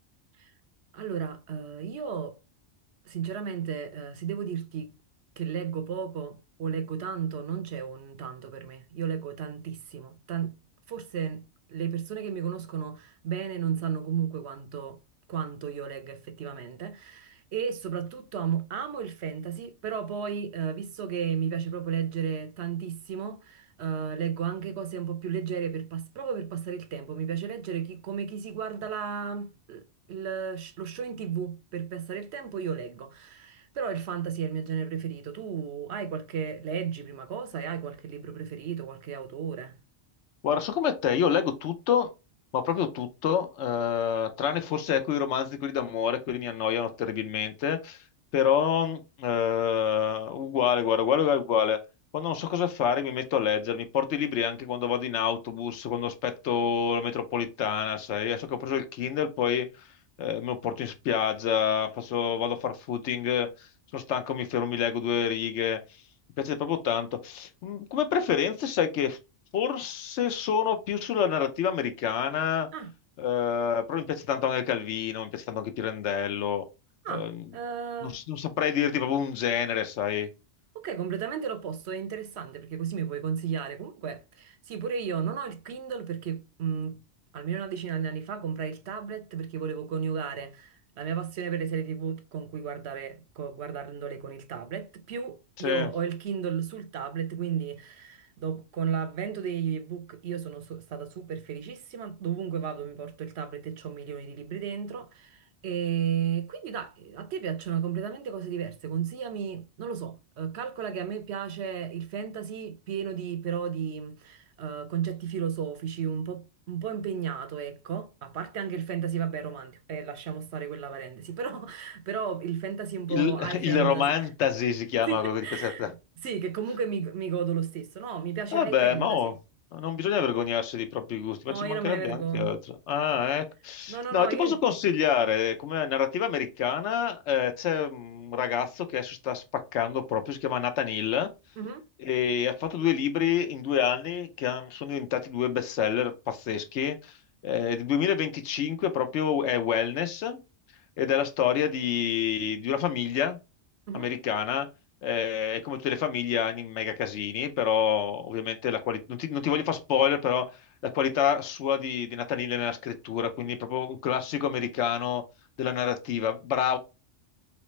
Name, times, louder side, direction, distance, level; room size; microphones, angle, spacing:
voice 1, 0.9-2.4 3.1-4.9 5.4-10.5 10.9-15.0 15.3-29.8 30.1-39.8 72.7-72.9 77.0-77.3 77.5-78.2 80.7-87.0 87.3-124.1 125.1-129.3 131.5-132.6 133.1-133.2 133.9-134.6 141.6-141.8 153.9-154.1, right 7 dB, 70° right, 0.8 m, -33 dB
voice 2, 40.4-42.1 42.5-48.0 48.3-51.8 52.1-59.7 60.2-63.5 63.9-65.8 66.4-69.2 69.5-72.7 73.2-76.6 77.1-77.4 78.0-80.3 95.6-95.9 123.1-125.9 128.5-129.3 129.7-141.3 142.0-147.1 147.4-150.4 151.0-153.4 153.9-154.7 155.0-160.6 160.8-165.2 165.6-166.8, left 8 dB, 75° left, 0.9 m, -27 dB
3.2 x 3.1 x 3.0 m
omnidirectional pair, 1.2 m